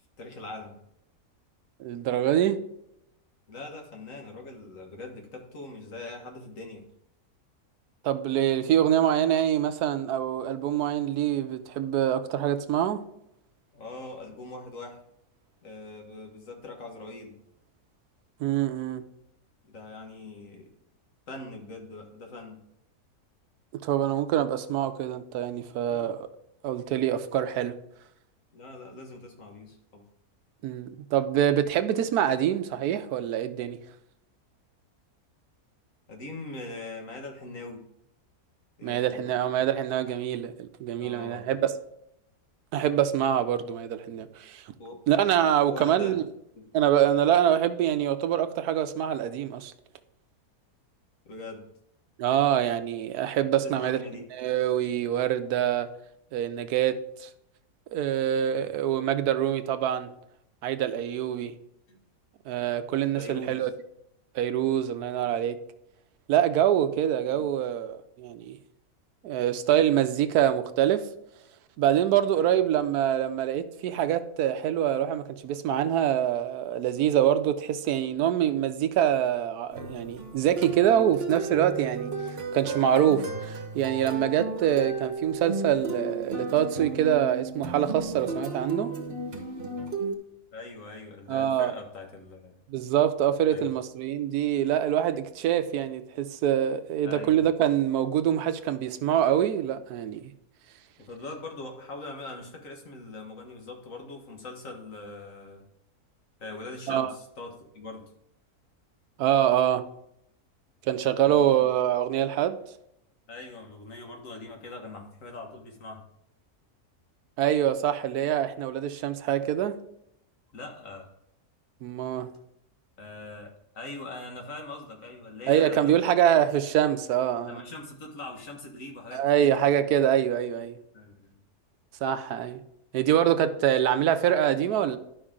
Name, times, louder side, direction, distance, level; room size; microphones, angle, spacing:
voice 1, 0.2-0.8 3.5-6.9 13.7-15.0 15.6-17.3 19.6-20.7 21.3-22.6 25.8-26.2 28.5-30.0 36.1-37.8 38.8-39.3 39.6-39.7 41.0-41.5 44.8-45.0 45.7-46.1 46.6-46.7 51.3-51.6 53.6-54.3 58.6-58.8 61.9-62.0 63.2-63.6 67.2-67.5 72.3-72.5 90.5-92.6 93.5-93.6 97.0-97.4 101.0-105.6 106.4-108.0 111.3-111.5 113.3-116.0 120.5-121.1 123.0-126.0 127.5-129.7 130.9-131.3, left 2 dB, 60° left, 1.9 m, -42 dB
voice 2, 1.8-2.6 8.0-13.0 18.4-19.0 23.8-26.2 26.6-27.8 30.6-33.8 38.8-41.7 42.7-44.6 45.1-46.2 46.7-49.7 52.2-54.0 54.3-55.9 56.3-57.3 57.9-60.1 60.6-61.5 62.5-63.7 64.3-65.6 66.3-68.6 69.2-71.1 71.8-88.9 91.3-91.7 92.7-100.2 106.9-107.1 109.2-109.8 110.9-112.6 117.4-119.7 121.8-122.3 125.5-127.6 129.1-130.8 132.0-132.6 132.9-135.0, right 10 dB, 85° right, 1.2 m, -25 dB
sound 1, 79.7-90.1, right 3 dB, 45° right, 1.2 m, -34 dB
11.5 x 5.3 x 3.7 m
omnidirectional pair, 1.6 m